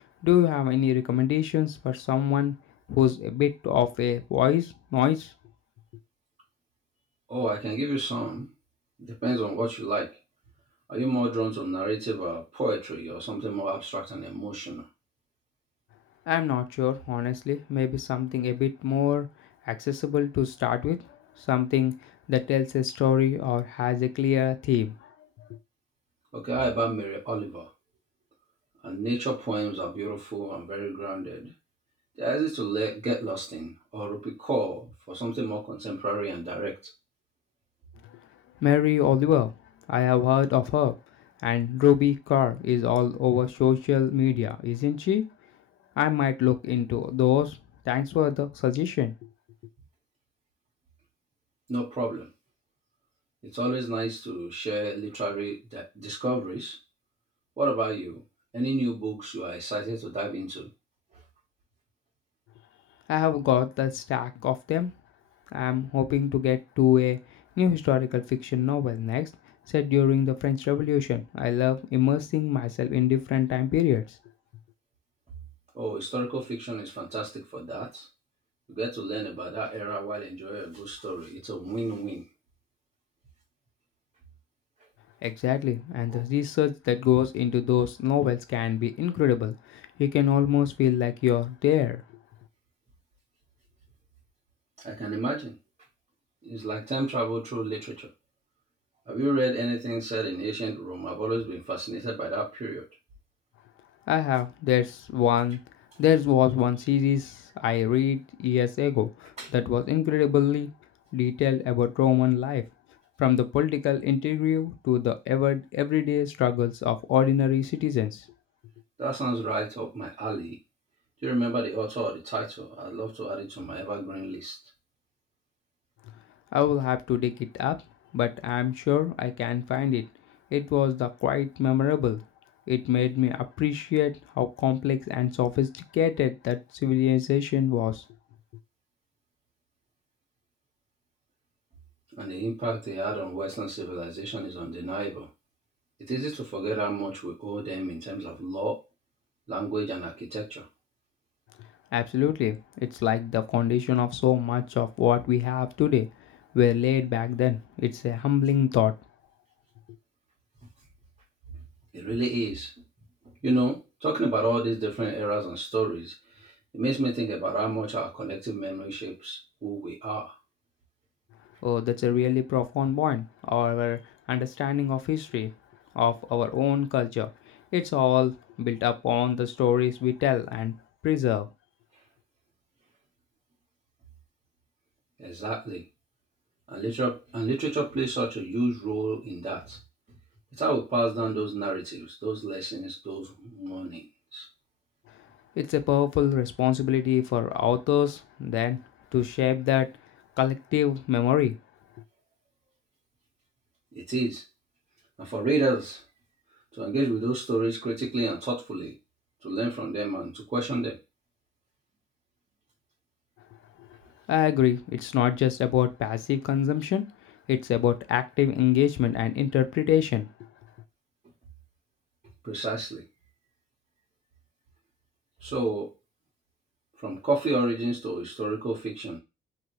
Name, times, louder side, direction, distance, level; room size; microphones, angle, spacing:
voice 1, 0.2-2.5 2.9-5.3 16.3-19.3 19.7-21.0 21.4-21.9 22.3-25.1 38.6-39.5 39.9-40.9 41.4-45.2 46.0-47.6 47.9-49.1 63.1-64.9 65.5-67.2 67.6-69.3 69.7-74.0 85.2-92.0 104.1-105.6 106.0-110.7 111.1-112.6 113.2-118.2 126.5-127.7 128.1-130.0 130.5-132.2 132.7-138.0 151.9-156.1 156.5-158.9 171.6-174.0 174.3-175.5 175.9-177.3 177.7-180.7 181.0-181.5 195.6-198.8 199.1-199.9 200.4-201.5 214.3-217.0 217.5-220.3, left 11 dB, 80° left, 0.5 m, -24 dB
voice 2, 7.3-8.5 9.0-10.1 10.9-14.9 26.3-27.7 28.8-31.5 32.2-36.8 51.7-52.3 53.4-56.8 57.6-58.2 58.5-60.7 75.7-78.1 78.7-82.2 86.1-86.2 94.8-95.5 96.4-98.1 99.1-102.8 109.4-109.5 119.0-120.6 121.2-124.6 142.2-145.3 146.0-148.8 149.5-150.7 161.9-162.7 163.4-170.4 185.2-185.8 186.7-189.8 190.6-194.0 194.3-194.5 203.9-204.4 205.2-206.0 206.7-209.0 209.4-211.0 222.4-223.0 225.4-225.9 227.0-229.2, right 2 dB, 35° right, 1.3 m, -30 dB
2.7 x 2.7 x 3.0 m
cardioid pair, 90°, 20 cm